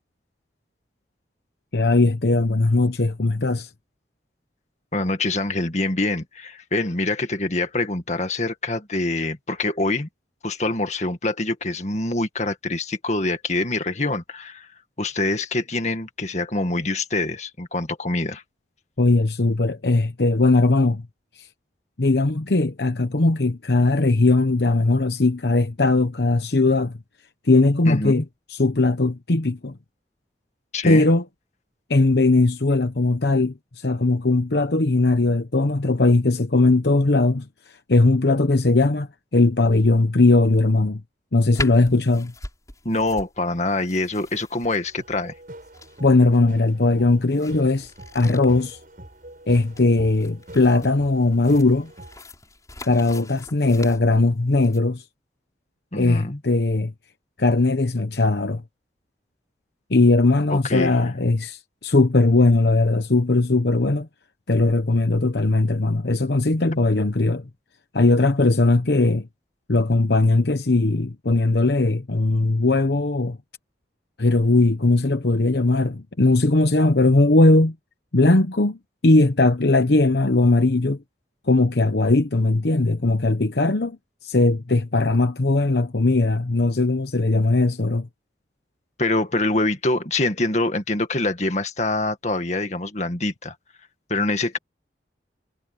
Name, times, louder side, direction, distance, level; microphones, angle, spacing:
voice 1, 1.7-3.7 19.0-21.0 21.4-21.5 22.0-26.9 27.5-28.2 28.5-29.7 30.8-31.2 31.9-37.5 37.9-39.1 39.3-41.0 41.3-42.3 46.0-48.8 49.5-51.9 52.8-55.0 55.9-56.9 57.4-58.6 59.9-64.1 64.5-67.4 67.9-69.3 69.7-73.4 74.2-77.7 78.1-81.0 81.5-84.0 84.2-88.1, left 2 dB, 70° left, 1.0 m, -19 dB
voice 2, 4.9-10.1 10.4-14.7 15.0-18.4 27.9-28.3 30.7-31.1 42.8-45.3 55.9-56.4 60.5-60.9 89.0-93.5 94.1-94.6, left 2 dB, 40° left, 2.0 m, -25 dB
sound 1, 41.5-54.8, left 2 dB, 20° left, 6.5 m, -40 dB
sound 2, 44.8-52.2, right 1 dB, 50° right, 7.5 m, -44 dB
head